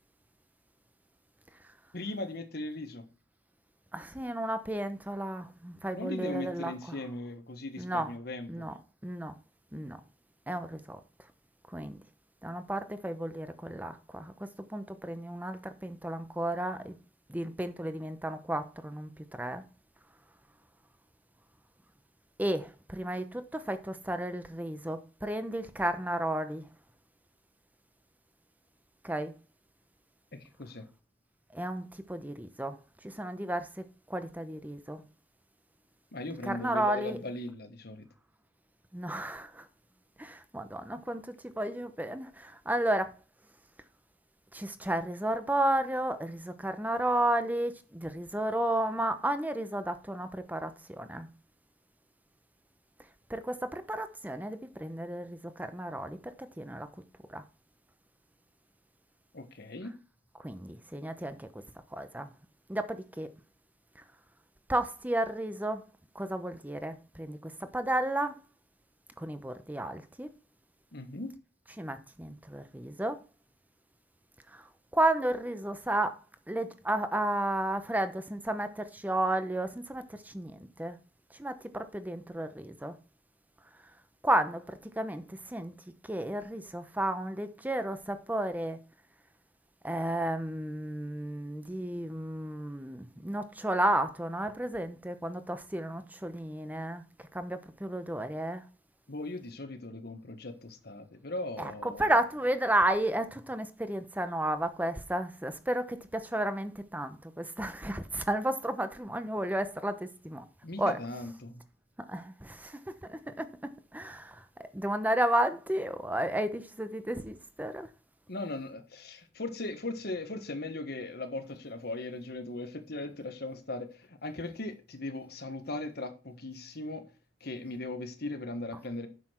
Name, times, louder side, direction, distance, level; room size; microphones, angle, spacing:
voice 1, 1.9-3.0 5.9-8.7 30.3-30.9 36.1-38.1 59.3-60.0 70.9-71.3 99.1-102.2 110.6-111.6 118.3-127.0 127.4-129.1, left 2 dB, 60° left, 1.5 m, -38 dB
voice 2, 3.9-6.7 7.8-8.1 8.5-8.7 9.0-9.3 9.7-10.0 10.5-11.0 11.7-12.0 12.4-16.9 17.3-19.1 19.4-19.6 22.4-26.6 29.0-29.3 31.5-31.8 32.1-32.8 33.0-33.7 34.1-35.0 36.5-37.2 38.9-39.6 40.2-43.1 44.5-50.7 51.0-51.3 53.3-56.2 56.6-56.9 57.3-57.4 60.4-61.5 61.9-62.3 62.7-63.3 64.7-65.8 66.1-68.3 69.2-70.3 71.8-73.2 74.9-76.1 76.5-81.0 81.4-82.9 84.2-84.6 85.0-85.7 86.1-88.8 89.8-97.0 97.3-98.6 101.6-110.4 110.8-111.0 112.1-112.7 113.1-113.5 113.9-114.3 114.7-117.9, right 1 dB, 10° right, 0.8 m, -32 dB
9.6 x 6.9 x 4.5 m
head